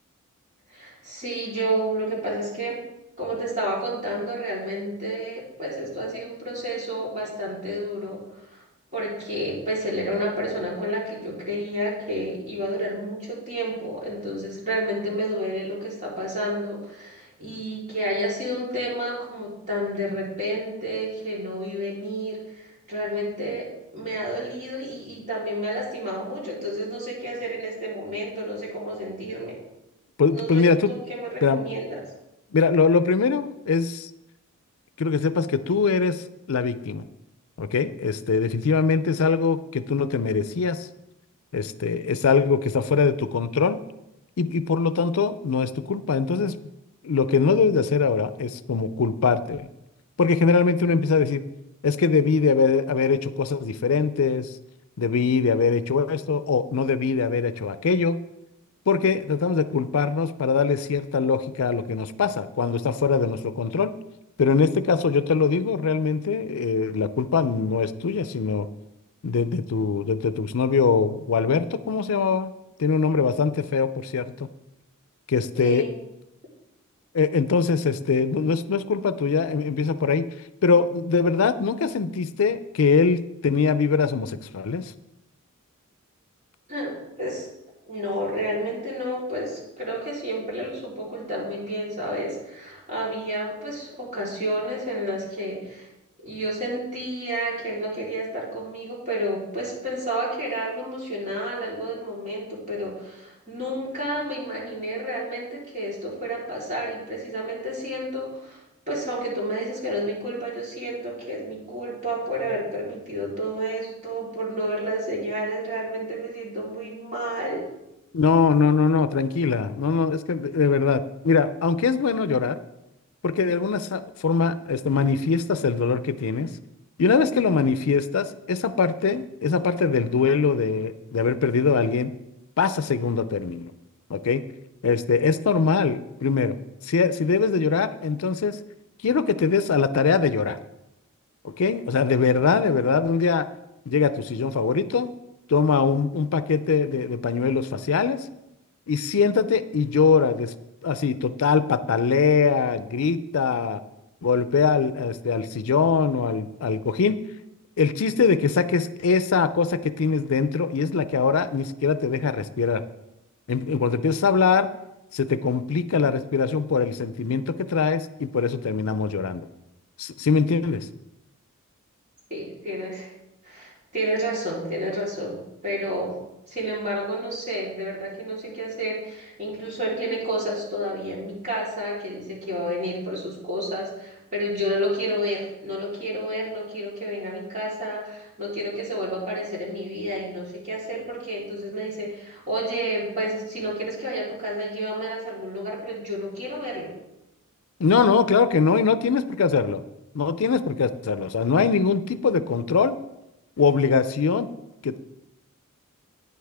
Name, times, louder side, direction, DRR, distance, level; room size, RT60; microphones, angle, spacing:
voice 1, 0.7-2.8 3.2-8.6 8.9-23.7 23.9-29.6 30.3-32.0 75.5-75.9 86.7-87.5 87.9-95.9 96.2-117.7 172.3-173.1 173.4-176.1 176.5-196.9, right 1 dB, 35° right, -4 dB, 3.7 m, -30 dB
voice 2, 30.2-30.9 31.4-31.6 32.5-34.1 35.0-37.0 37.6-40.9 41.5-43.8 44.4-46.6 47.0-49.7 50.2-51.4 51.8-54.5 55.0-58.2 58.9-63.9 64.4-68.7 69.2-72.5 72.8-74.5 75.3-75.9 77.1-80.2 80.6-84.8 118.1-122.6 123.2-126.5 127.0-132.1 132.6-133.7 134.1-134.4 134.8-136.5 136.8-138.6 139.0-140.6 141.4-143.5 143.9-145.1 145.5-148.3 148.9-150.5 150.8-153.8 154.2-157.2 157.8-162.8 163.5-164.7 165.1-169.5 170.0-170.9 197.8-199.8 200.1-203.0 203.6-204.5 204.8-205.0, left 5 dB, 70° left, 14 dB, 0.5 m, -22 dB
11.5 x 9.4 x 3.5 m, 0.89 s
head